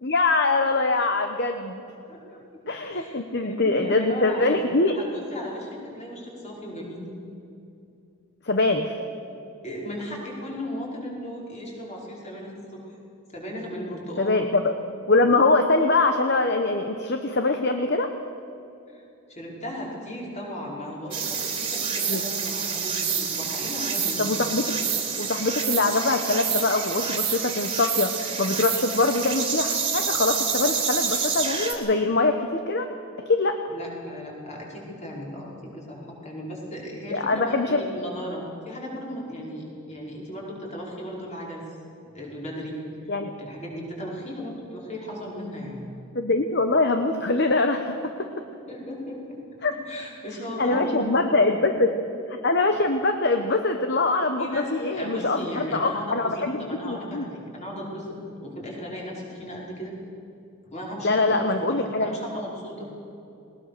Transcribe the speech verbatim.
يا يا بجد انت بت... ده ده بالك دي بصي انا شايفه ان هي وشك صافي وجميل. سبانخ. من حق كل مواطن انه يشرب عصير سبانخ الصبح، سبانخ بالبرتقال. سبانخ طب، ولما هو استني بقى عشان أنا- يعني انت شربتي السبانخ دي قبل كده؟ شربتها كتير طبعا، ما انا بقول لك اصل في تأثير غذائي ليها حقيقي وحقيقي طب عادي. وصاحبتك وصاحبتك اللي عجبها الكلام ده بقى وبصي بشرتها كانت صافيه، ما بتروحش برضه تعمل فيها حاجه؟ خلاص السبانخ خلت بشرتها جميله زي الميه الكتير كده؟ اكيد لا. لا لا اكيد بتعمل، اه اكيد بصراحه بتعمل، بس هي انا الفكره ما بحبش برضه ال- بالنضاره، في حاجات برضه ما- يعني يعني انت برضه بتتوخي برضه العجز البدري، يعني الحاجات دي بتتوخيها برضه، بتتوخي الحذر منها يعني. صدقيني والله هنموت كلنا. مش انا موضوع ماشيه موت. بمبدا اتبسط، انا ماشيه بمبدا اتبسط، الله اعلم في بكره في ناس ايه، مش بصي قصدي حاجه، يعني انا اه اقعد انا ما اتبسط، بحبش طب انا هقول لك على حاجه، انا اقعد اتبسط وفي الاخر الاقي نفسي تخينه قد كده، ما مش لا لا هبقى لا، ما انا بقول مبسوطه لك برضه، انا انا مش هبقى مبسوطه.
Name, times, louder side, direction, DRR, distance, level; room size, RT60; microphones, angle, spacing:
voice 1, 0.0-1.8 2.7-4.9 8.4-8.9 14.2-14.7 15.1-18.1 22.1-22.2 24.2-24.6 25.2-32.9 33.3-33.5 37.1-37.8 43.1-43.3 46.1-48.3 49.6-49.7 50.6-51.9 52.4-57.3 61.0-62.1, left 3 dB, 50° left, 6 dB, 1.0 m, -23 dB
voice 2, 2.1-2.6 2.9-7.1 9.6-12.9 13.3-14.5 18.9-19.0 19.3-24.2 24.7-24.8 25.5-25.6 33.7-41.8 42.1-42.8 43.4-45.9 48.7-49.4 49.7-51.5 54.4-58.1 58.4-59.9 60.7-62.9, equal, 30° left, -3 dB, 5.1 m, -36 dB
sound 1, 21.1-31.7, right 6 dB, 25° right, 2.7 m, -28 dB
20.0 x 20.0 x 6.8 m, 2.7 s
head